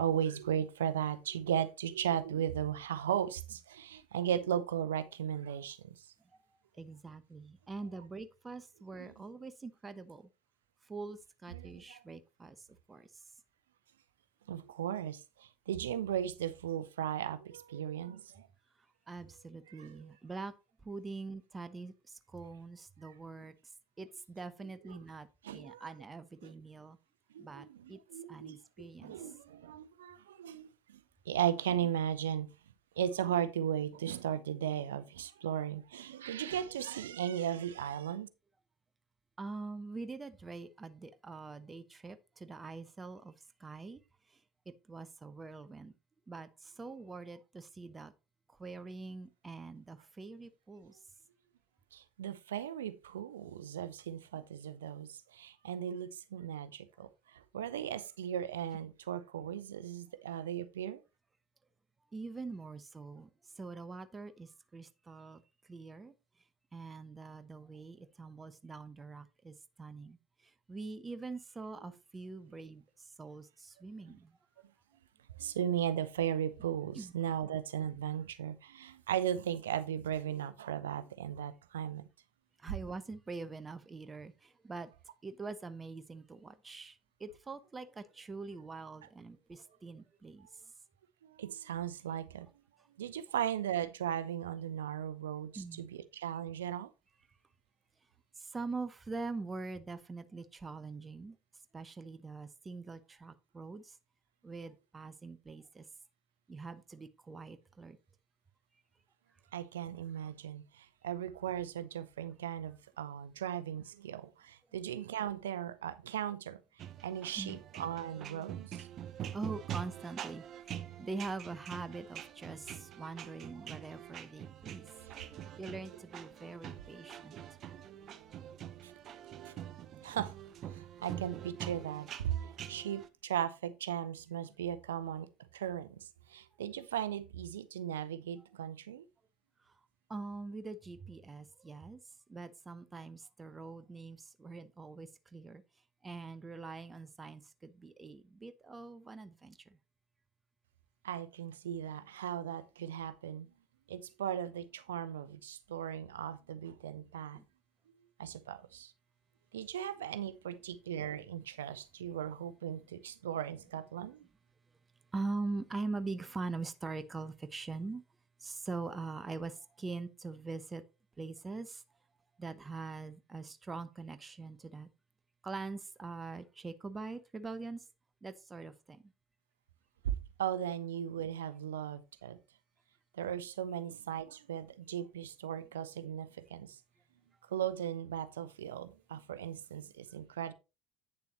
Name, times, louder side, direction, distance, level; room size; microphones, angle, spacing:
voice 1, 0.0-6.0 9.0-9.1 11.5-12.0 14.5-18.5 19.7-19.9 24.9-25.0 25.4-25.8 26.4-26.5 27.3-31.0 31.3-32.5 33.0-38.3 51.9-61.0 75.4-82.1 91.2-92.5 93.0-96.9 109.5-116.6 117.0-118.9 125.1-125.3 128.8-128.9 129.4-129.5 130.0-130.3 130.7-132.3 132.7-135.3 135.5-136.0 136.3-139.0 151.0-153.5 153.9-157.4 158.2-158.9 159.5-164.2 180.0-180.1 180.4-182.4 183.1-186.8 187.5-190.5, right 10 dB, 80° right, 0.7 m, -37 dB
voice 2, 6.8-10.3 10.9-13.1 19.1-20.5 20.8-23.5 24.0-25.3 25.5-27.0 27.4-28.0 28.3-29.2 39.4-43.3 43.6-44.0 44.3-44.4 44.7-45.9 46.3-48.1 48.6-51.0 62.1-63.3 63.6-65.4 65.7-66.1 66.7-70.2 70.4-74.4 76.9-77.1 82.6-84.9 85.2-90.5 95.5-95.8 98.4-101.4 101.7-104.0 104.4-105.9 106.5-108.0 117.4-117.6 119.3-124.9 125.5-127.4 139.7-139.8 140.1-142.0 142.3-145.6 146.0-149.8 157.3-157.4 165.1-168.0 168.4-170.8 171.2-171.8 172.4-174.9 175.4-177.8 178.2-179.0, right 3 dB, 25° right, 1.0 m, -43 dB
sound 1, 116.8-133.1, right 10 dB, 50° right, 0.8 m, -45 dB
9.5 x 6.8 x 3.1 m
hypercardioid pair, 70°, 0 cm